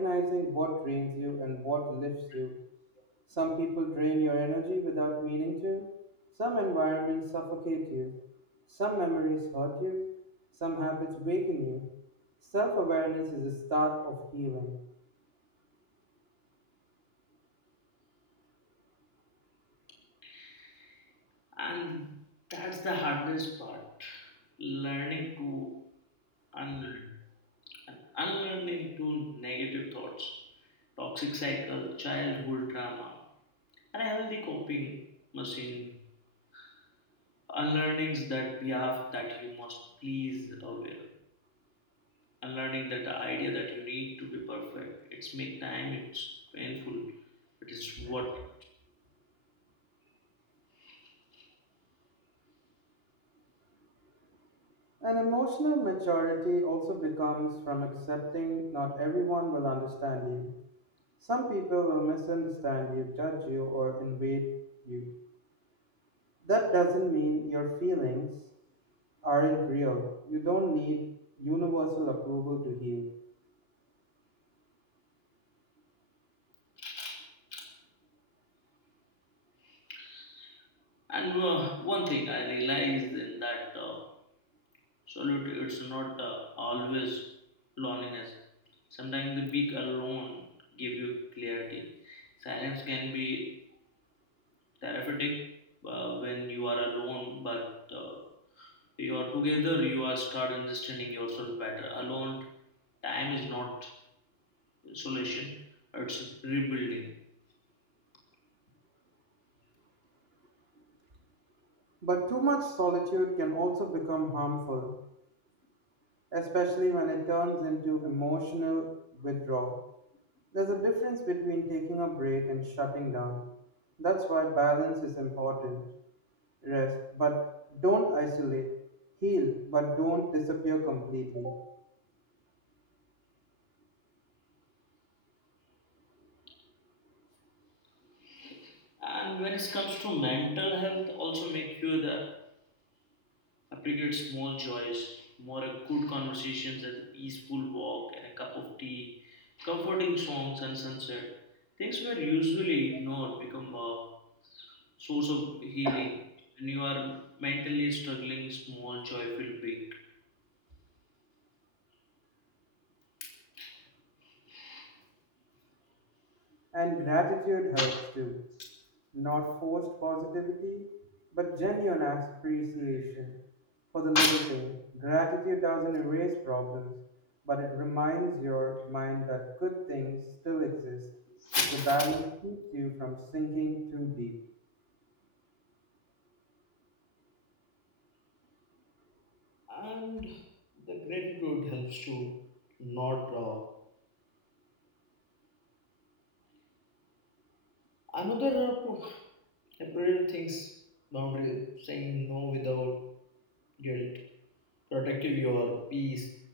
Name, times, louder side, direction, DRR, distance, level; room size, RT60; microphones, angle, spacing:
voice 1, 0.0-2.5 3.3-5.9 6.4-8.1 8.8-10.0 10.6-11.9 12.5-14.8 55.0-60.5 61.3-64.5 64.9-65.1 66.4-68.3 69.2-71.0 71.4-73.1 112.0-114.9 116.3-118.9 119.1-119.8 120.5-123.5 124.0-125.8 126.6-127.4 127.7-128.7 129.2-131.6 155.8-156.0 166.7-167.9 168.2-168.3 169.1-170.8 171.3-173.3 173.9-174.6 175.0-176.9 177.5-181.0 181.7-184.3, right 1 dB, 20° right, 3 dB, 3.8 m, -30 dB
voice 2, 20.2-20.9 21.6-22.1 22.5-24.3 24.6-25.8 26.5-27.1 27.7-30.4 31.0-33.2 33.9-35.1 35.3-35.9 36.5-36.7 37.5-41.0 42.4-47.1 47.6-48.3 50.8-51.0 76.8-77.2 77.5-77.7 79.9-80.6 81.1-84.0 85.1-87.2 87.8-88.3 88.9-90.5 90.7-93.6 94.8-95.5 95.8-98.2 98.6-98.7 99.0-102.5 103.0-103.9 104.8-105.6 105.9-107.1 138.2-138.7 139.0-142.3 143.7-151.3 151.8-154.1 154.5-154.7 155.0-156.1 156.6-159.8 163.2-163.3 163.6-163.8 164.5-164.9 167.8-167.9 174.1-174.3 181.4-182.0 189.7-190.4 190.9-192.3 192.8-193.6 198.1-199.2 199.8-200.7 201.1-202.9 203.8-204.2 204.9-206.4, left 1 dB, 20° left, 0 dB, 5.7 m, -34 dB
25.0 x 14.0 x 8.8 m, 0.79 s
omnidirectional pair, 3.5 m